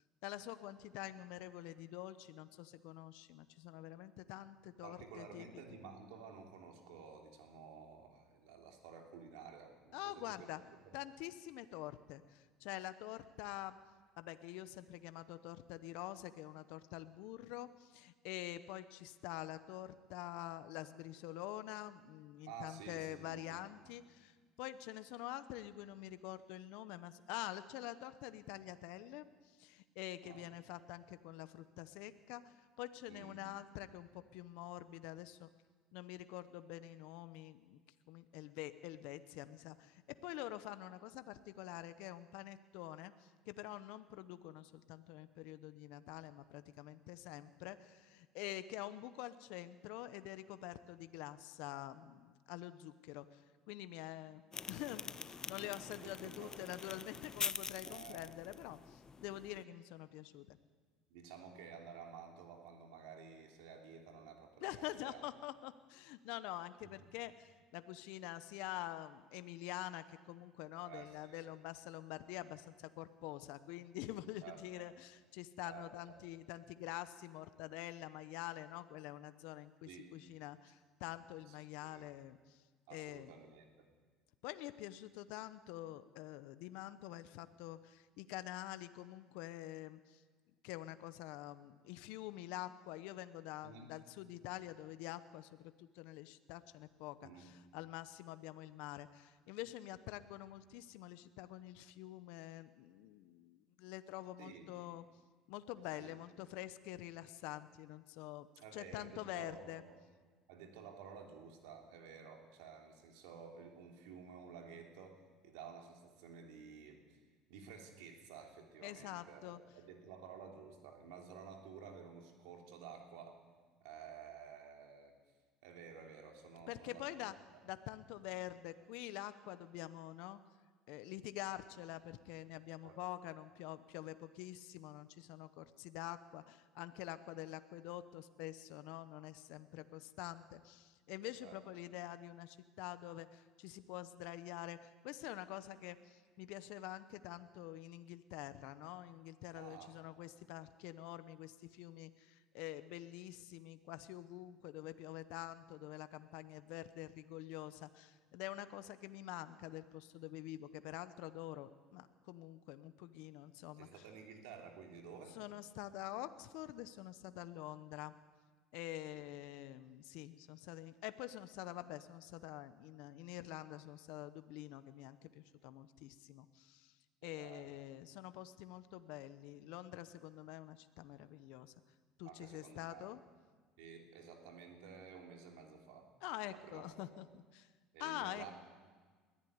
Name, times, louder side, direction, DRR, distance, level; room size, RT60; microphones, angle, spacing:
voice 1, 0.2-5.6 9.9-10.6 10.9-13.8 14.2-29.3 29.6-35.5 35.9-37.8 38.1-60.6 64.6-82.6 82.9-83.3 84.4-90.2 90.6-105.0 105.5-108.5 108.7-109.8 118.8-119.6 126.7-127.3 127.6-130.4 130.9-163.9 165.3-168.2 168.7-176.9 177.2-181.7 182.2-183.2 186.2-187.7 188.0-188.5, left 15 dB, 75° left, 13 dB, 0.9 m, -47 dB
voice 2, 4.8-10.5 10.8-11.0 22.5-23.9 30.2-30.4 33.1-33.4 55.9-56.5 57.9-58.3 61.1-65.2 66.8-66.9 70.8-71.5 74.4-74.8 75.6-75.9 79.8-80.1 81.5-81.6 81.8-82.1 82.9-83.9 93.6-93.9 97.2-97.5 104.4-104.7 106.0-106.2 108.5-110.0 110.5-117.2 117.5-123.4 123.8-125.1 125.6-127.2 132.8-133.0 141.4-141.6 149.5-150.0 163.7-165.4 169.0-169.3 177.2-177.7 182.2-183.1 183.8-186.1 186.5-187.2 187.9-188.5, right 6 dB, 85° right, 2 dB, 3.3 m, -53 dB
sound 1, 54.5-59.6, left 5 dB, 30° left, 0.6 m, -45 dB
21.5 x 14.0 x 9.6 m, 1.5 s
supercardioid pair, 80°, 2 cm